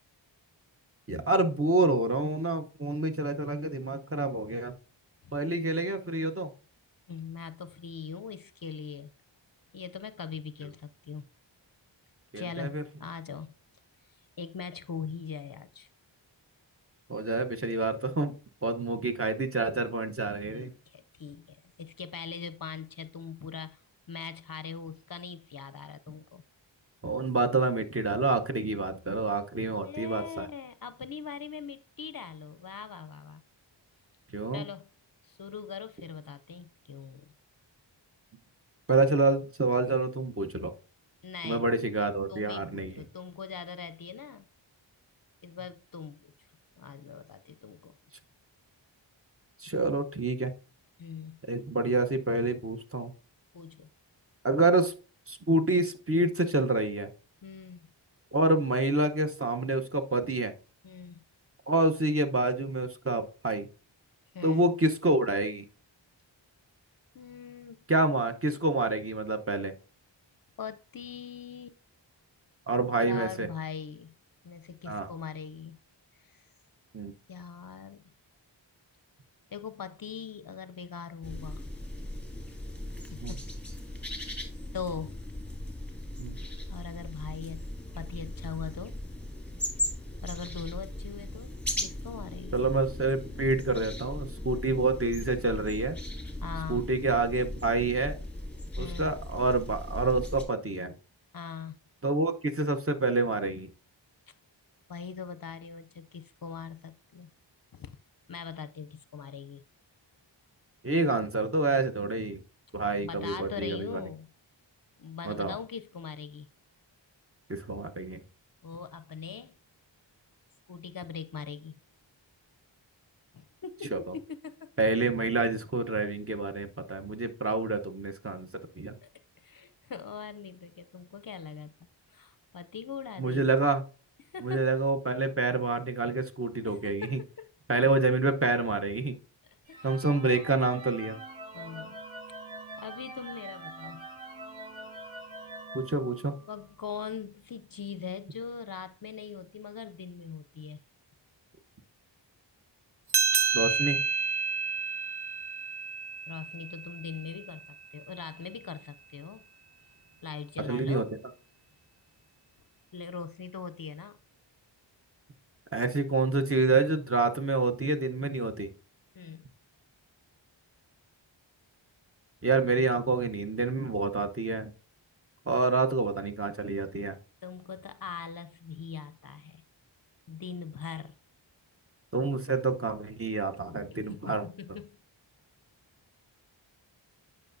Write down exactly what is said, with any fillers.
यार बोर हो रहा हूँ ना, फोन भी चला चला के दिमाग खराब हो गया। पहले खेलेंगे, फ्री हो तो। मैं तो फ्री हूँ इसके लिए। ये तो मैं कभी भी खेल सकती हूँ। खेलते चलो, हैं फिर। आ जाओ। एक मैच हो ही जाए आज। हो जाए, पिछली बार तो बहुत मुंह की खाई थी, चार चार पॉइंट से आ गई थी। ठीक है, ठीक है। इसके पहले जो पांच छह तुम पूरा मैच हारे हो, उसका नहीं याद आ रहा तुमको? उन बातों में मिट्टी डालो, आखिरी की बात करो, आखिरी में होती है बात सारी। ए, अपनी बारी में मिट्टी डालो? वाह वाह वाह वाह। क्यों? चलो, शुरू करो, फिर बताते हैं क्यों। पहला चला सवाल, चलो तुम पूछ लो। मैं नहीं, बड़ी शिकायत होती तुम है ही हारने पूछो, की। तुमको ज्यादा रहती है ना। इस बार तुम पूछो, आज मैं बताती हूँ तुमको। चलो ठीक है। हम्म। एक बढ़िया सी पहले पूछता हूँ। पूछो। अगर स- स्कूटी स्पीड से चल रही है हम्म। और महिला के सामने उसका पति है हम्म। और उसी के बाजू में उसका भाई, तो वो हम्म। किसको उड़ाएगी? हम्म, क्या मार किसको मारेगी मतलब पहले? पति और भाई में और से। भाई में से किसको हाँ। मारेगी? हम्म। यार, देखो, पति अगर बेकार होगा तो, और अगर भाई पति अच्छा हुआ तो, और अगर दोनों अच्छे हुए तो किसको मारेगी? चलो मैं उससे रिपीट कर देता हूँ। स्कूटी बहुत तेजी से चल रही है। हाँ। स्कूटी के आगे भाई है उसका, हम्म। और बा- और उसका पति है। हाँ, तो वो किसे सबसे पहले मारेगी? वही तो बता रही हूँ, अच्छा किसको मार सकती हूँ। मैं बताती हूँ किसको मारेगी। एक आंसर तो ऐसे थोड़े ही, भाई कभी बता तो पति रही कभी भाई। हूँ। ब- बताओ बताऊँ किसको मारेगी? किसको मारेगी। वो अपने स्कूटी का ब्रेक मारेगी। चलो, पहले महिला जिसको ड्राइविंग के बारे में पता है, मुझे प्राउड है तुमने इसका आंसर दिया। और नहीं तो क्या, तुमको क्या लगा था पति को उड़ा मुझे देगी? लगा मुझे लगा वो पहले पैर बाहर निकाल के स्कूटी रोकेगी। पहले वो जमीन पे पैर मारेगी। कम से कम ब्रेक का नाम तो लिया। हाँ, अभी तुम मेरा बताओ। पूछो पूछो। वह कौन सी चीज है जो रात में नहीं होती मगर दिन में होती है? रोशनी। रोशनी तो तुम दिन में भी कर सकते हो और रात में भी कर सकते हो। लाइट जला असली नहीं लो। होते ना। ले- रोशनी तो होती है ना। ऐसी कौन सी चीज है जो रात में होती है दिन में नहीं होती? हम्म। यार मेरी आंखों की नींद दिन में बहुत आती है, और रात को पता नहीं कहाँ चली जाती है। तुमको तो आलस भी आता है दिन भर। तुमसे तो कम ही आता है दिन भर।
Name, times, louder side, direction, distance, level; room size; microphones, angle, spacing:
voice 1, 1.1-4.7 5.3-6.5 12.3-12.8 17.1-18.3 18.6-20.7 27.0-30.5 34.3-34.6 38.9-40.7 41.4-42.9 49.6-50.5 51.5-53.1 54.4-54.9 55.3-57.1 58.3-60.5 61.7-63.7 64.4-65.7 67.9-69.7 72.7-73.5 74.9-75.1 76.9-77.1 83.2-83.4 86.2-86.4 92.5-96.0 96.7-98.2 98.8-100.9 102.0-103.7 110.8-112.4 112.7-114.1 115.2-115.6 117.5-118.2 123.9-124.0 124.8-128.5 128.8-128.9 133.2-133.8 134.4-137.2 137.7-139.2 139.8-141.2 145.7-146.3 153.5-154.0 160.7-161.1 165.7-168.7 172.4-174.7 175.5-177.2 182.1-184.4, right 3 dB, 30° right, 0.8 m, -27 dB
voice 2, 7.1-9.1 9.7-11.3 12.4-13.5 14.4-15.9 20.5-23.8 24.1-26.4 29.8-33.4 34.5-34.9 35.2-37.3 41.2-41.6 42.3-44.5 45.4-46.3 46.8-48.0 51.0-51.4 53.5-53.9 57.4-57.9 60.8-61.2 64.3-64.6 67.1-67.8 70.6-71.7 73.0-74.1 74.4-75.8 76.2-76.4 77.3-78.1 79.5-81.6 83.1-83.4 84.7-85.2 86.7-87.6 87.9-89.0 90.2-91.5 91.8-92.7 96.4-96.9 98.8-99.1 101.3-101.8 104.9-107.3 107.7-108.0 108.3-109.6 113.0-114.3 115.0-116.5 118.6-119.6 120.7-121.8 123.3-124.7 129.0-129.1 129.4-131.7 132.1-133.5 134.2-134.6 136.6-137.5 139.7-140.0 140.6-140.7 141.5-142.0 142.8-144.1 146.5-150.8 156.3-159.4 160.2-161.0 162.9-164.2 169.2-169.5 177.4-179.6 180.3-181.2 183.7-184.9, left 6 dB, 50° left, 0.5 m, -41 dB
sound 1, 81.2-100.4, left 1 dB, 5° left, 2.1 m, -38 dB
sound 2, 139.7-146.7, right 2 dB, 90° right, 1.6 m, -44 dB
sound 3, 153.1-158.0, right 5 dB, 60° right, 0.7 m, -30 dB
9.1 x 5.5 x 2.6 m
wide cardioid pair, 50°, 46 cm